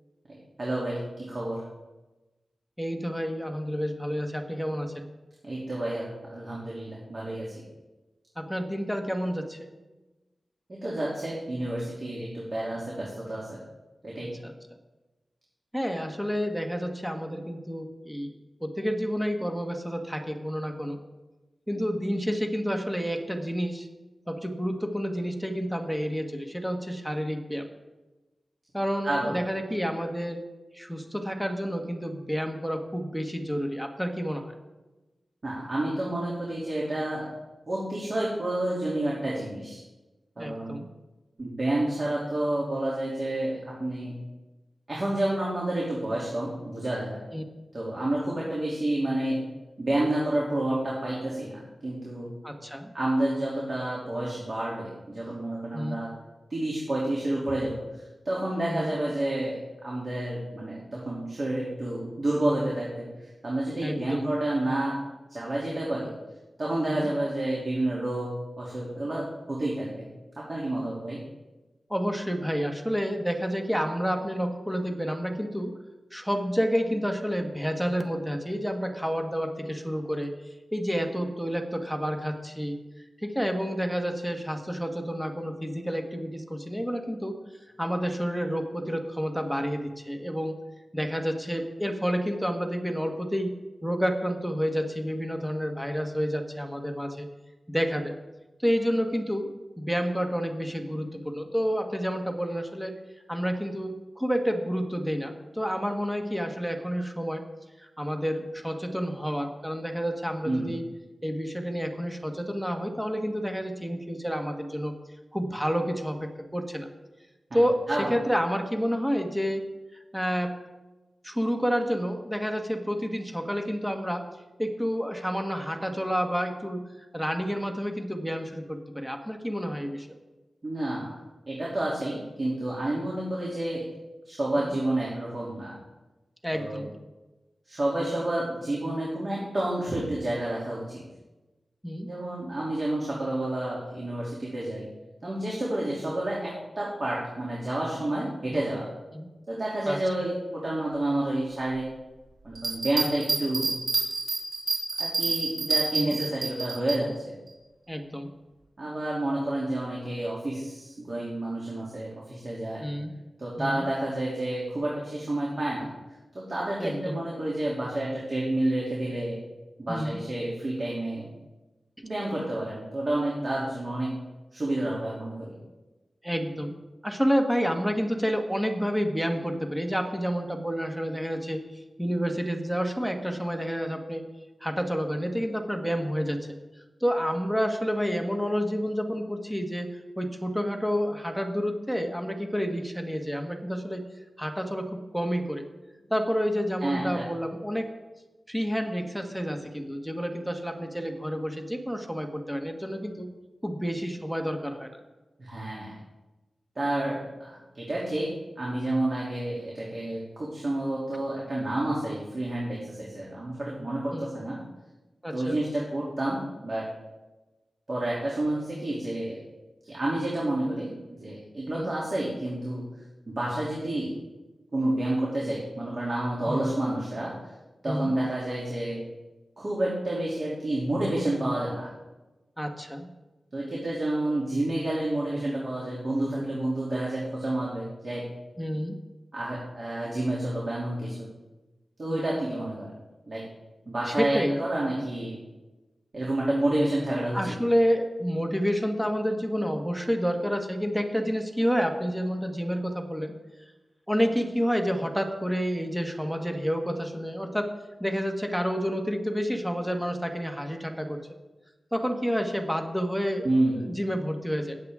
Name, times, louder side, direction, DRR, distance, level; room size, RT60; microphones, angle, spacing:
voice 1, 0.6-1.6 5.4-7.5 10.7-13.6 14.0-14.3 29.0-29.3 35.4-37.3 37.7-39.8 40.4-40.7 41.4-44.1 44.9-47.2 47.7-49.4 49.8-52.3 52.9-56.1 56.5-57.8 58.2-63.0 63.4-64.9 65.3-66.1 66.6-68.3 68.6-70.1 70.5-71.2 110.4-110.7 117.5-117.6 117.9-118.1 130.6-131.1 131.5-133.8 134.2-135.7 136.5-136.8 137.7-141.0 142.0-144.8 145.2-148.9 149.5-151.8 152.4-153.7 155.0-157.3 158.8-162.8 163.4-165.9 166.3-169.4 169.8-171.3 172.0-174.1 174.5-175.5 196.8-197.2 205.4-205.9 206.7-208.3 208.6-210.2 210.5-214.6 215.3-216.9 217.9-219.4 219.8-222.8 223.3-224.1 224.7-227.3 227.8-229.0 229.6-231.9 233.5-238.2 239.3-241.3 242.0-242.9 243.3-243.4 243.9-245.4 246.1-247.5 263.4-263.9, right 1 dB, 45° right, -6 dB, 2.9 m, -29 dB
voice 2, 2.8-5.1 8.4-9.7 14.4-14.5 15.7-18.3 18.6-21.0 21.7-23.9 24.3-27.7 28.7-30.4 30.7-34.5 40.4-40.9 47.3-47.4 52.4-52.9 55.7-56.0 58.7-58.9 63.8-64.3 66.9-67.1 71.9-75.7 76.1-80.4 80.7-87.4 87.8-90.6 90.9-97.3 97.7-98.1 98.6-99.5 99.8-103.0 103.3-107.4 108.0-110.8 111.2-114.9 115.3-116.9 117.5-119.6 120.1-120.6 121.2-124.2 124.6-130.1 134.5-134.7 136.4-136.9 141.8-142.1 148.5-148.6 149.1-149.3 149.9-150.0 155.9-156.2 157.9-158.3 162.8-163.2 163.6-163.8 166.8-167.2 169.9-170.2 176.2-176.8 177.0-181.6 182.0-184.2 184.6-186.6 187.0-194.1 194.4-195.6 196.1-197.9 198.5-203.3 203.6-205.0 214.1-214.3 215.2-215.6 221.7-221.9 226.5-226.7 227.8-228.1 232.6-233.1 238.6-239.0 242.1-242.3 244.1-244.6 247.3-253.3 254.1-257.7 258.0-261.2 261.9-263.5 263.7-264.8, equal, 5° right, 4 dB, 1.4 m, -29 dB
Bell, 152.5-157.0 157.5-157.6, right 3 dB, 85° right, 3.9 m, -27 dB
18.0 x 7.9 x 3.7 m, 1.1 s
wide cardioid pair, 80°, 0 cm